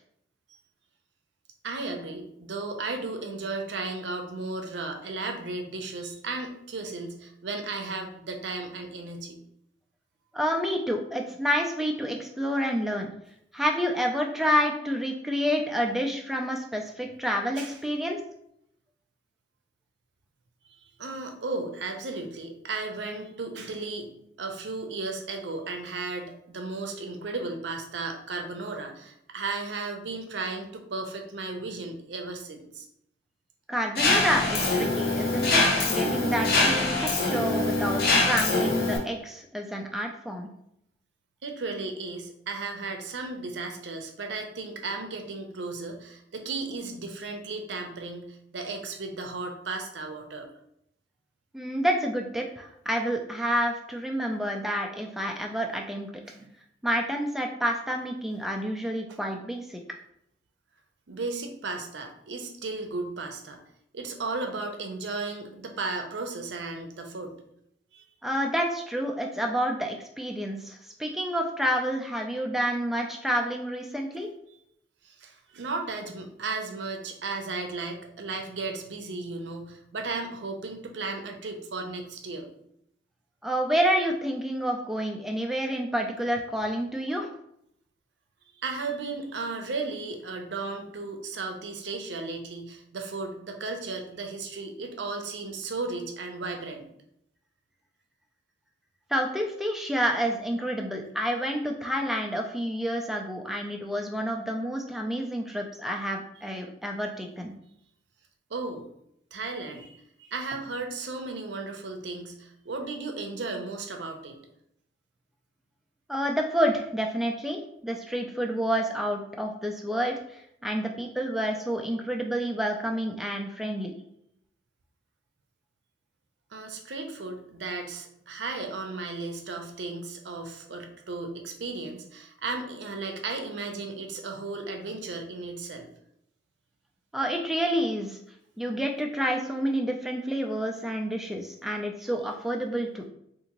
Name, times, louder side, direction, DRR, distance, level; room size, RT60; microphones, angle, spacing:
voice 1, 1.6-9.4 17.6-17.8 20.7-24.1 24.4-32.9 41.4-50.5 56.3-56.4 61.1-63.6 63.9-67.4 67.9-68.0 75.0-82.5 88.6-96.9 108.5-108.9 109.3-114.4 126.5-135.9, right 3 dB, 80° right, 4 dB, 0.6 m, -35 dB
voice 2, 10.3-13.1 13.5-18.2 33.7-40.5 51.5-56.1 56.8-59.8 68.2-74.3 83.4-87.3 99.1-107.5 116.1-123.9 137.1-138.2 138.6-143.0, equal, ahead, 2 dB, 0.3 m, -29 dB
Mechanisms, 34.0-39.0, left 2 dB, 55° left, 0.7 m, -24 dB
3.7 x 2.6 x 2.9 m, 0.75 s
head